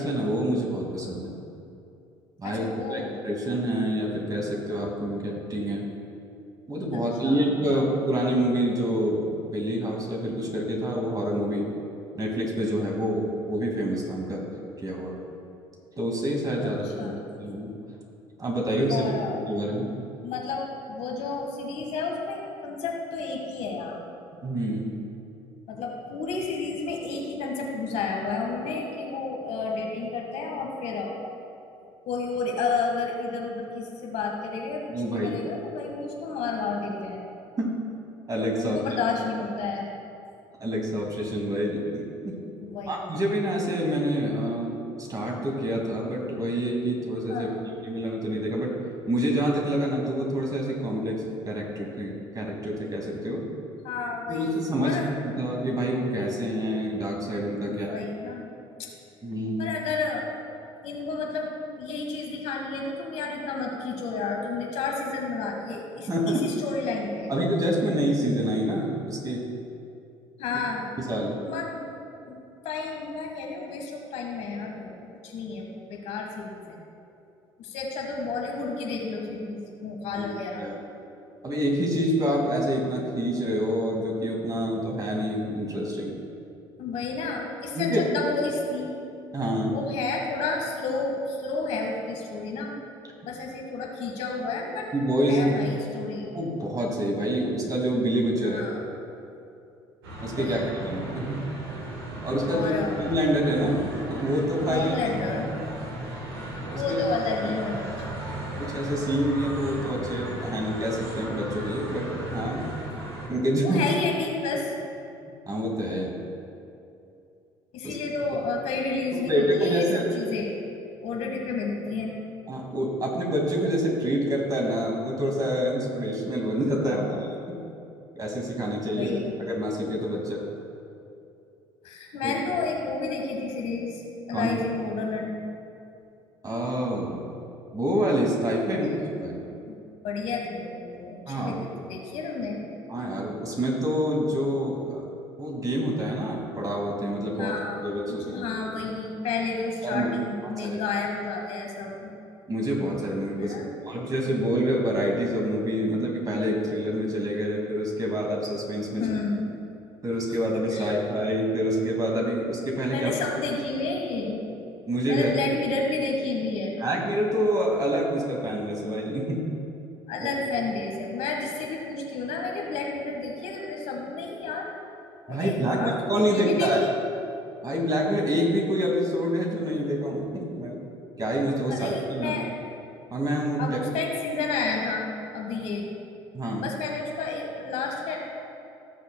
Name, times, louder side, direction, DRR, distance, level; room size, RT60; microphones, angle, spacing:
voice 1, 0.0-1.4 2.4-5.9 6.7-11.7 12.1-14.4 14.8-15.2 16.0-17.7 18.4-19.9 24.4-24.9 34.9-35.3 37.6-37.8 38.3-38.8 40.6-42.4 42.9-48.7 49.1-53.5 54.3-58.0 59.2-59.7 66.1-66.5 67.3-69.5 71.0-71.4 80.1-80.3 80.6-80.7 81.4-86.2 87.7-88.0 89.3-89.8 94.9-95.6 96.3-98.7 100.2-101.4 102.2-104.9 106.7-107.0 108.6-112.7 113.3-113.8 115.5-116.2 117.8-117.9 119.1-120.1 122.5-127.1 127.5-127.6 128.2-130.4 132.2-132.3 134.3-134.5 136.4-137.2 137.7-138.9 139.2-139.4 141.3-141.6 142.9-145.1 145.4-147.5 147.8-148.5 149.8-150.1 150.4-150.8 152.5-159.0 160.0-163.1 164.9-165.3 166.8-169.5 170.2-170.3 175.3-176.8 177.6-180.8 181.2-182.4 183.1-183.8 186.3-186.6, equal, 30° right, -1 dB, 2.2 m, -27 dB
voice 2, 2.4-3.2 6.9-7.8 16.6-17.2 18.9-19.4 20.2-24.0 25.7-31.2 32.1-37.2 38.6-39.8 42.6-43.0 47.3-47.6 53.8-55.1 57.7-58.5 59.6-60.3 60.8-67.3 70.4-70.9 71.4-71.8 72.3-72.4 72.6-76.7 77.6-80.6 86.8-88.9 89.7-92.8 93.2-94.9 95.3-96.3 98.4-98.8 100.4-100.6 102.5-103.0 104.6-105.5 106.7-108.1 113.6-114.8 117.7-120.5 121.0-122.1 126.8-127.3 129.0-129.3 131.8-134.0 134.3-135.4 138.6-139.0 139.7-139.8 140.0-142.6 147.3-152.1 153.4-153.8 158.9-159.4 160.3-161.0 162.9-164.4 165.1-166.7 170.1-174.7 175.3-176.9 181.7-182.5 183.6-185.1 185.3-185.8 186.6-188.2, left 4 dB, 60° left, 0 dB, 1.7 m, -31 dB
sound 1, 100.0-113.3, right 1 dB, 85° right, 1.7 m, -36 dB
18.0 x 6.4 x 2.3 m, 2.6 s
hypercardioid pair, 60°, 13 cm